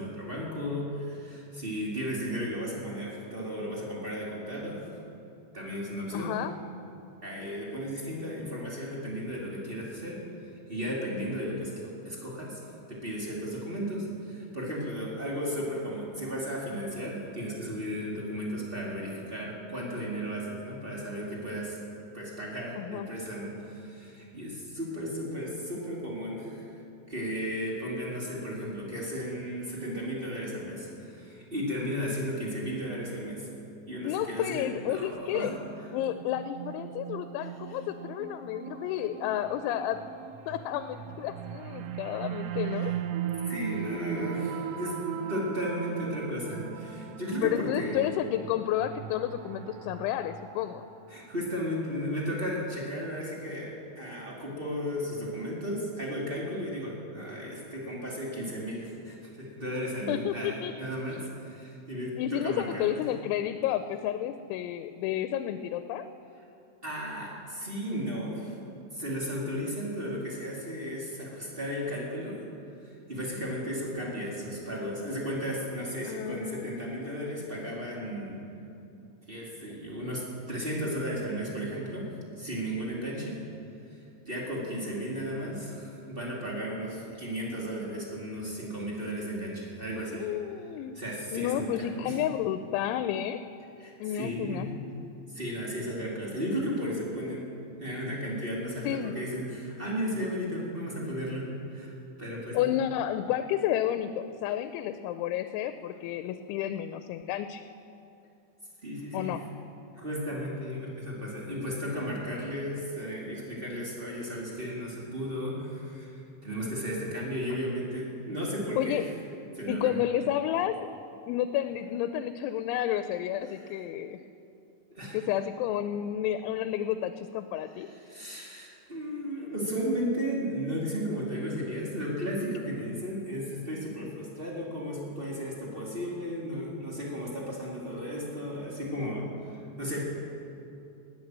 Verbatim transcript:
nuestro banco. Si tienes dinero y lo vas a poner todo, lo vas a comprar de contado, también es una opción. Ajá. Ahí le pones distinta información dependiendo de lo que quieras hacer y ya dependiendo de lo que escojas, te pide ciertos documentos. Por ejemplo, algo súper común, si vas a financiar, tienes que subir documentos para verificar cuánto dinero haces, ¿no? Para saber que puedas pues, pagar el préstamo. Y es súper, súper, súper común que pongan, no sé, por ejemplo, que hacen setenta mil dólares al mes y terminan haciendo quince mil dólares al mes. Y uno no, pues, así, o sea, es que la diferencia es brutal. ¿Cómo se atreven a medir de, a, o sea, a, a medir así descaradamente, no? Sí, no, es totalmente otra cosa. Yo creo Pero que entonces porque... tú eres el que comprueba que todos los documentos sean reales, supongo. Justamente, me toca checar, así que uh, ocupo sus documentos, hago el cálculo y digo, ah, este compa hace quince mil dólares nada más. ¿Y, ¿Y si les autorizan el crédito a pesar de, este, de esa mentirota? Ah, sí, no. Se los autorizan, pero lo que se hace es ajustar el cálculo y básicamente eso cambia sus pagos. Se cuentas, no sé, si con setenta mil dólares pagaban diez, unos trescientos dólares al mes, por ejemplo, sin ningún enganche. Ya con quince mil nada más van a pagar unos quinientos dólares con unos cinco mil dólares de enganche, algo así. O sea, sí no, pues sí cambia brutal, ¿eh? No, sí, pues no. Sí, no, sí es otra cosa. Yo creo que por eso ponen una cantidad más alta, sí. Porque dicen, ah, mira, se ve bonito, vamos a ponerlo. Pero pues... O no, igual que se ve bonito, saben que les favorece porque les piden menos enganche. Sí, sí, ¿o sí. no? Justamente, yo creo que eso pasa. Y pues toca marcarles, eh, explicarles, oye, ¿sabes qué? No se pudo, tenemos que hacer este cambio y obviamente, no sé por oye, qué. Y cuando les hablas, ¿no te, han, ¿no te han hecho alguna grosería así que, que sea así como un, una anécdota chusca para ti? Usualmente no dicen como te groserías, lo clásico que te dicen es estoy súper frustrado, ¿cómo puede ser esto posible? No, no sé cómo está pasando todo esto, así como, no sé,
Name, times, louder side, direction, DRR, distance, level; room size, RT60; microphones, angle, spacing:
voice 1, 0.0-4.8 5.5-6.3 7.2-10.2 10.7-12.6 12.9-21.8 22.1-26.7 27.1-33.5 33.9-35.5 42.5-42.9 43.5-44.9 45.3-48.1 51.1-63.0 66.8-68.5 68.9-72.4 72.8-78.4 79.3-82.1 82.4-83.3 84.2-90.3 90.9-92.2 93.8-94.7 95.3-97.5 97.8-101.9 102.2-102.7 108.8-109.4 110.0-119.0 119.5-120.0 124.9-125.2 127.9-140.0, equal, 35° right, -4 dB, 0.9 m, -34 dB
voice 2, 6.1-6.5 22.8-23.1 34.0-35.5 35.9-40.0 40.5-42.9 47.4-50.8 60.1-60.7 62.2-66.0 76.1-76.7 90.1-91.0 91.3-93.4 94.0-94.7 98.9-99.1 102.5-107.6 109.1-109.4 118.8-119.0 119.7-120.9 121.3-124.2 125.1-127.9, left 11 dB, 90° left, 10 dB, 3.0 m, -31 dB
sound 1, 35.9-51.2, right 9 dB, 85° right, 3.1 m, -38 dB
19.5 x 9.1 x 7.4 m, 2.7 s
omnidirectional pair, 5.3 m